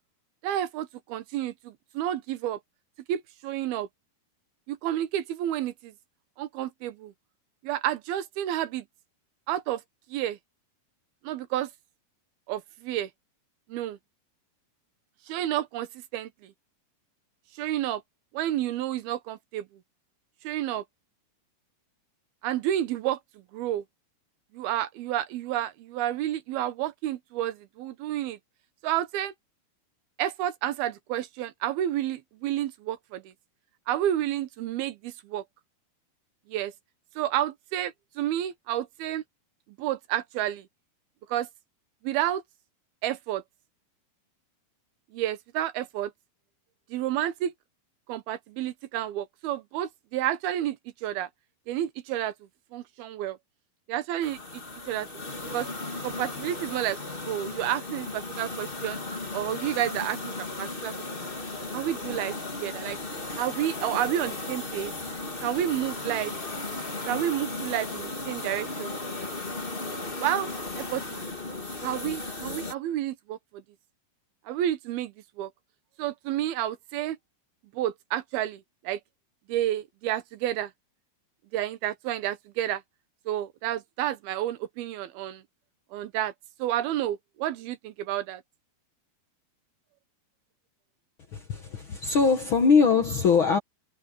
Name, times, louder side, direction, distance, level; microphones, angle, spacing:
voice 1, 0.4-2.6 3.1-3.9 4.7-5.9 6.4-7.1 7.6-8.9 9.5-9.8 10.1-10.4 11.2-11.7 12.5-13.1 13.7-14.0 15.3-16.5 17.5-18.0 18.3-19.7 20.4-20.8 22.4-23.2 23.5-23.8 24.5-28.4 28.8-29.3 30.2-33.3 33.9-35.4 36.5-36.7 37.2-39.2 39.8-40.7 41.3-41.5 42.0-42.4 43.0-43.4 45.1-46.1 46.9-47.5 48.1-51.3 51.7-52.3 52.7-53.4 53.9-55.1 55.5-55.7 56.0-57.0 57.3-59.0 59.3-60.9 61.7-62.4 62.6-63.0 63.4-64.9 65.4-66.3 67.1-68.9 70.2-70.5 70.8-71.2 71.8-73.6 74.5-75.5 76.0-77.2 77.7-79.0 79.5-80.7 81.5-82.8 83.3-85.4 85.9-86.3 86.6-88.4, right 12 dB, 80° right, 3.1 m, -30 dB
sound 1, 54.2-72.7, left 2 dB, 20° left, 1.7 m, -36 dB
voice 2, 91.3-93.6, left 5 dB, 80° left, 1.1 m, -22 dB
omnidirectional pair, 4.4 m